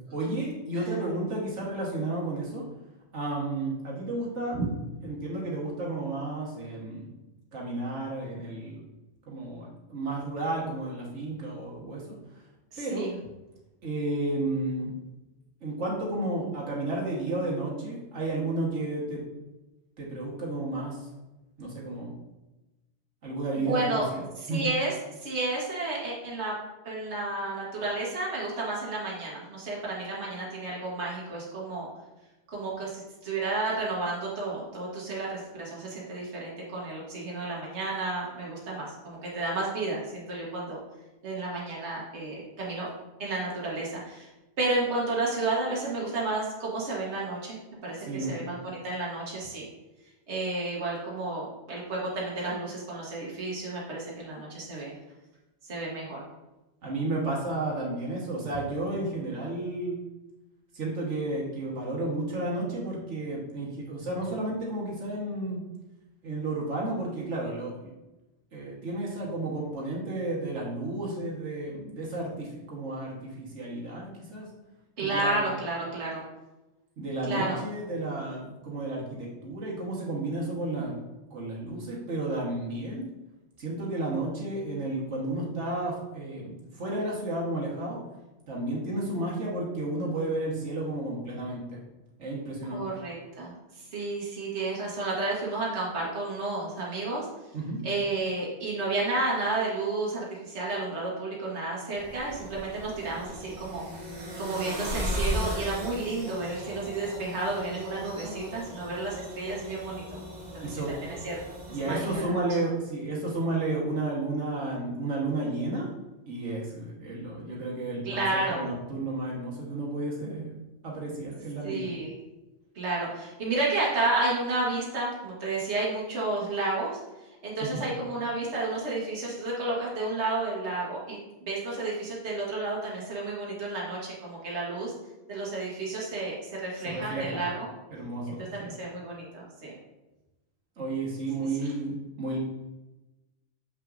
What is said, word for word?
Oye, y otra pregunta quizás relacionada con eso. Am, ¿a ti te gusta, entiendo que te gusta como más em, caminar en el, como más rural, como en la finca o, o eso, pero Sí. em, en cuanto como a caminar de día o de noche, ¿hay alguno que te, te produzca como más, no sé, como alguna habilidad Bueno, especial? si es si es, eh, en la en la naturaleza, me gusta más en la mañana. No sé, para mí la mañana tiene algo mágico, es como como que si estuviera renovando todo todo tu ser, la respiración se siente diferente con el oxígeno de la mañana, me gusta más, como que te da más vida, siento yo cuando en la mañana, eh, camino en la naturaleza. Pero en cuanto a la ciudad, a veces me gusta más cómo se ve en la noche, me parece que se ve más Sí, bonita en la noche, sí. Eh, igual como el juego también de las luces con los edificios, me parece que en la noche se ve se ve mejor. a mí me pasa también eso. O sea, yo en general siento que, que valoro mucho la noche porque, en ge- o sea, no solamente como quizá en, en lo urbano, porque claro, lo, eh, tiene esa como componente de las luces, de, de esa artifi- como artificialidad quizás, de Claro, la, claro, claro, de la claro. noche, de la, como de la arquitectura y cómo se combina eso con la, con las luces, pero también siento que la noche, en el, cuando uno está eh, fuera de la ciudad, como alejado, también tiene su magia porque uno puede ver el cielo como completamente. Es impresionante. Correcto. Sí, sí, tienes razón. La otra vez fuimos a acampar con unos amigos, Ujú. eh, y no había nada, nada de luz artificial, de alumbrado público, nada cerca, y simplemente nos tiramos así como, como viendo hacia el cielo, y era muy lindo ver el cielo así despejado, no vienen unas nubecitas, sino ver las estrellas bien bonito. Entonces sí, Eso, también es cierto, y es a eso mágico. súmale, sí, eso súmale una luna, una luna llena y es, eh, lo- yo creo que el paisaje Claro, nocturno más hermoso que uno pudiese apreciar en la vida. sí. Claro. Y mira que acá hay una vista, como te decía, hay muchos lagos, entonces Ujú. hay como una vista de unos edificios, tú te colocas de un lado del lago y ves los edificios del otro lado, también se ve muy bonito en la noche, como que la luz de los edificios se se Se refleja del refleja, lago, hermoso, entonces también sí. se ve muy bonito, sí. Oye, sí, Sí, sí. muy, muy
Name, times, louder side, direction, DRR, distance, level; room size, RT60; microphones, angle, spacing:
voice 1, 0.1-2.6 3.1-4.6 5.0-7.1 7.5-8.8 9.3-12.2 12.8-13.1 13.8-15.0 15.6-19.2 20.0-21.0 21.6-22.1 23.2-23.8 24.1-24.7 48.0-48.4 56.8-60.0 60.7-65.6 66.2-67.9 68.5-74.5 75.0-75.4 77.0-81.0 81.3-83.0 83.6-88.0 88.5-91.8 92.2-92.8 97.5-97.8 110.6-110.9 111.7-115.9 116.3-120.5 120.8-121.9 127.6-127.8 136.8-137.4 137.9-138.7 140.8-142.4, right 2 dB, 90° right, -4 dB, 1.7 m, -32 dB
voice 2, 12.7-13.1 23.5-24.0 24.4-26.6 26.8-31.9 32.5-40.8 41.2-42.9 43.2-44.3 44.6-47.6 47.8-49.6 50.3-54.9 55.7-56.2 75.0-76.2 77.3-77.6 92.7-97.3 97.8-103.8 104.4-110.2 110.5-111.4 111.8-112.3 118.0-118.7 121.6-122.2 122.7-127.0 127.4-134.9 135.3-137.7 138.5-139.7 141.6-141.7, right 2 dB, 75° right, -4 dB, 1.5 m, -31 dB
sound 1, 101.9-112.2, equal, 40° right, 1.1 m, -37 dB
6.7 x 6.0 x 2.5 m, 1.0 s
omnidirectional pair, 1.2 m